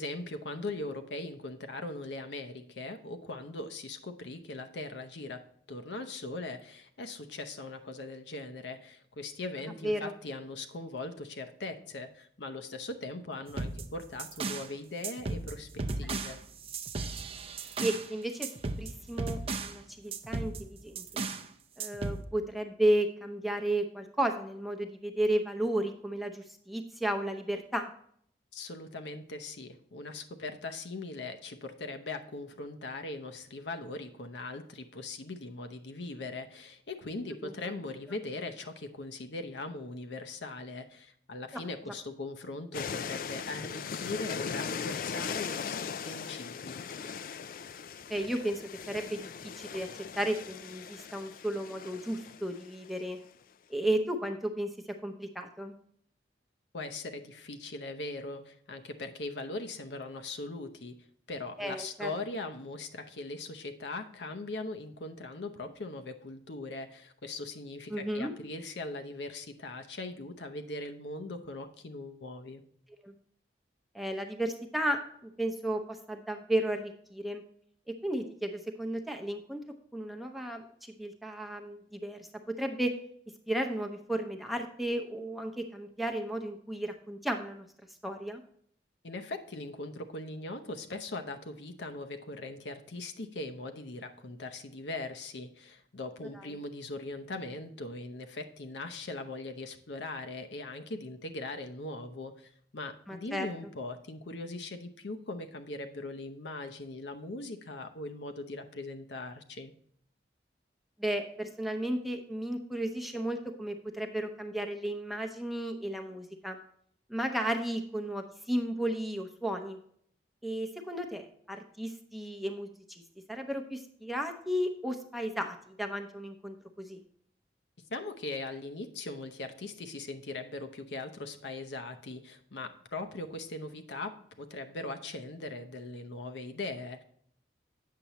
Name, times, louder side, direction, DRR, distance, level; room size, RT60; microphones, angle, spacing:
voice 1, 0.0-5.4 5.7-16.4 28.5-46.8 56.7-61.0 61.3-72.6 89.0-109.7 127.9-137.0, left 2 dB, 80° left, 6 dB, 0.8 m, -40 dB
voice 2, 9.8-10.1 16.0-16.1 17.8-18.5 18.8-21.3 21.8-27.9 37.4-37.8 41.5-41.6 48.1-49.3 49.6-49.9 50.2-53.2 53.7-55.7 61.6-62.1 67.9-68.3 73.0-73.1 73.9-77.4 78.0-79.6 79.9-82.3 82.6-82.9 83.5-87.7 88.0-88.4 103.1-103.5 111.0-116.6 117.1-119.8 120.4-123.0 123.3-127.0, right 1 dB, ahead, 4 dB, 0.7 m, -33 dB
sound 1, 13.5-14.7 15.0-18.1 18.4-19.8 20.1-21.5 21.8-22.2, right 3 dB, 35° right, 0.5 m, -36 dB
sound 2, 42.7-53.0, left 6 dB, 50° left, 0.3 m, -39 dB
8.4 x 6.8 x 3.0 m, 0.63 s
head